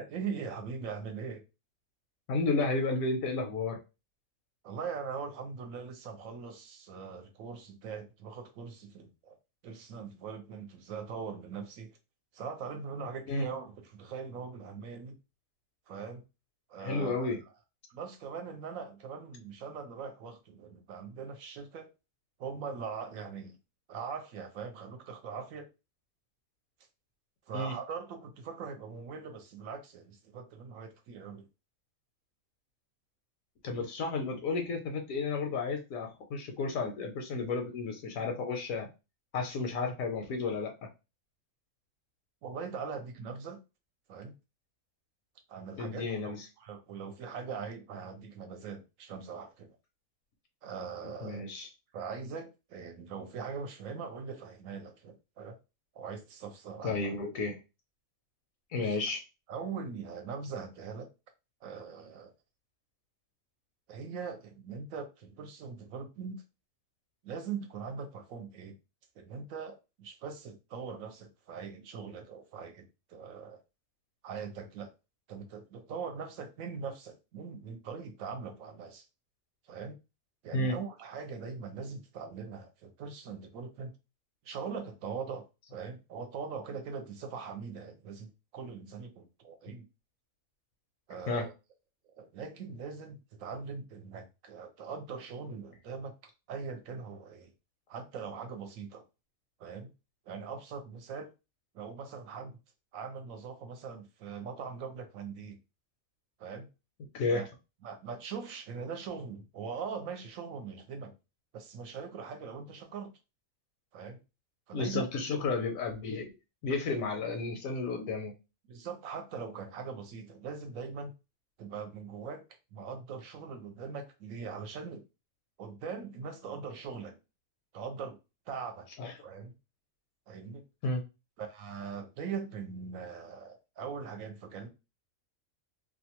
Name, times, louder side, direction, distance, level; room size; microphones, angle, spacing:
voice 1, 0.0-1.4 4.6-9.3 9.6-11.9 12.3-15.2 15.9-16.2 16.7-17.3 17.9-21.9 22.4-23.6 23.9-25.7 27.5-31.5 42.4-43.6 44.1-44.3 45.5-49.7 50.6-51.7 51.9-55.6 55.9-57.1 58.8-59.0 59.5-61.1 61.6-62.3 63.9-66.4 67.2-68.7 69.2-73.6 74.2-74.9 75.3-79.0 79.7-80.0 80.4-83.9 84.4-89.9 91.1-91.5 92.1-96.1 96.5-97.5 97.9-99.0 99.6-99.9 100.3-101.3 101.7-102.6 102.9-105.6 106.4-106.7 107.3-107.5 107.8-111.1 111.5-113.1 113.9-114.2 114.7-115.0 118.7-121.1 121.6-122.4 122.7-125.0 125.6-127.2 127.7-128.2 128.5-128.9 129.2-129.5 130.3-130.6 131.4-134.7, right 5 dB, 75° right, 1.0 m, -41 dB
voice 2, 2.3-3.8 13.3-13.5 16.8-17.4 27.5-27.7 33.6-38.9 39.3-40.7 45.8-46.4 51.2-51.7 56.8-57.6 58.7-59.2 80.5-80.8 91.3-91.5 107.1-107.5 114.7-116.3 116.6-118.3 129.0-129.1 130.8-131.0, left 3 dB, 75° left, 1.0 m, -32 dB
2.6 x 2.2 x 2.8 m
omnidirectional pair, 1.5 m